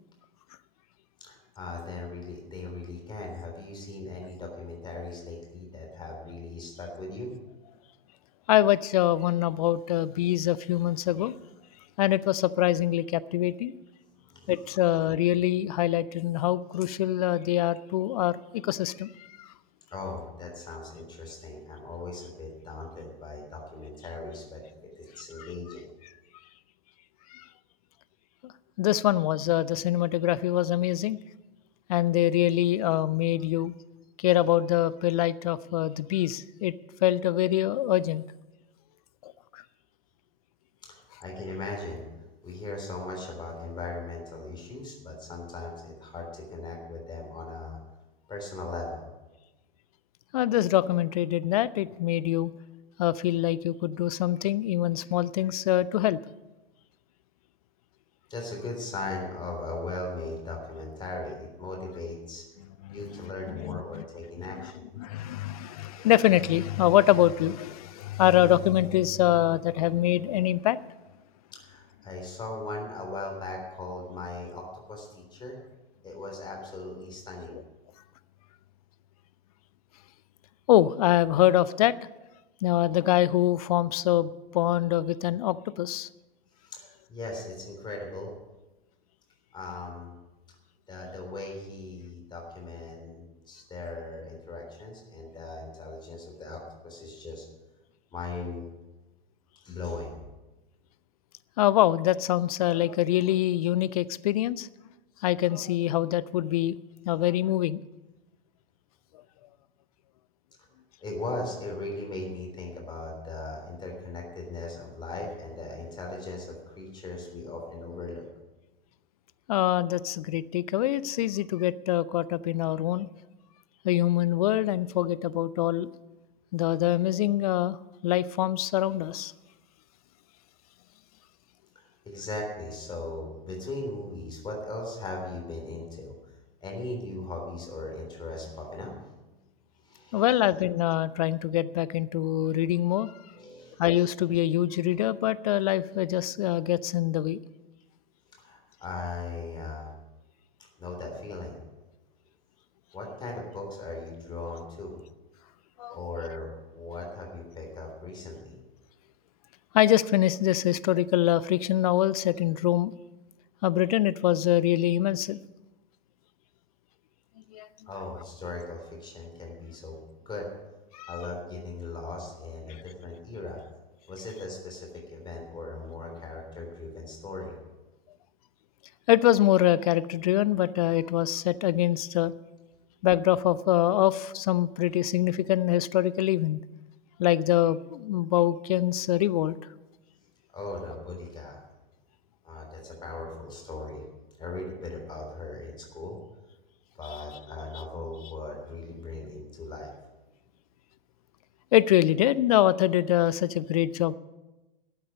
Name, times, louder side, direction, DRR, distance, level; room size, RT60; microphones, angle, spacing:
voice 1, 1.2-7.3 14.3-14.5 19.9-24.6 25.0-25.9 40.9-42.0 42.4-47.8 48.3-49.1 58.3-62.4 62.9-64.9 71.5-74.6 74.9-75.5 76.0-77.6 86.7-88.3 89.5-90.2 90.9-97.5 98.1-98.7 99.6-100.2 111.0-118.3 131.8-136.1 136.6-139.1 139.8-140.2 143.3-143.8 148.4-149.9 150.8-151.6 152.9-155.0 155.9-158.6 167.9-170.0 170.3-170.5 171.1-173.6 174.1-177.5 190.5-191.6 192.4-194.0 194.4-196.2 197.0-199.9, left 3 dB, 15° left, 1 dB, 3.6 m, -38 dB
voice 2, 8.5-11.3 12.0-13.7 14.5-19.5 25.4-25.5 27.3-27.4 28.4-28.5 28.8-31.2 31.9-33.7 34.2-36.7 37.0-38.2 39.2-39.6 50.3-52.5 53.0-56.2 62.8-64.0 65.0-70.8 80.7-81.9 82.6-86.1 101.6-104.7 105.2-106.8 107.1-107.8 119.5-123.1 123.8-125.9 126.5-127.8 128.0-129.3 140.1-143.1 143.8-147.4 155.8-156.0 159.7-162.9 163.6-165.4 167.5-167.7 170.9-171.2 179.1-182.3 183.0-186.6 187.2-189.6 201.7-204.1, left 14 dB, 40° left, 19 dB, 0.4 m, -24 dB
13.0 x 8.7 x 8.5 m, 1.1 s
figure-of-eight pair, 100°, 29 cm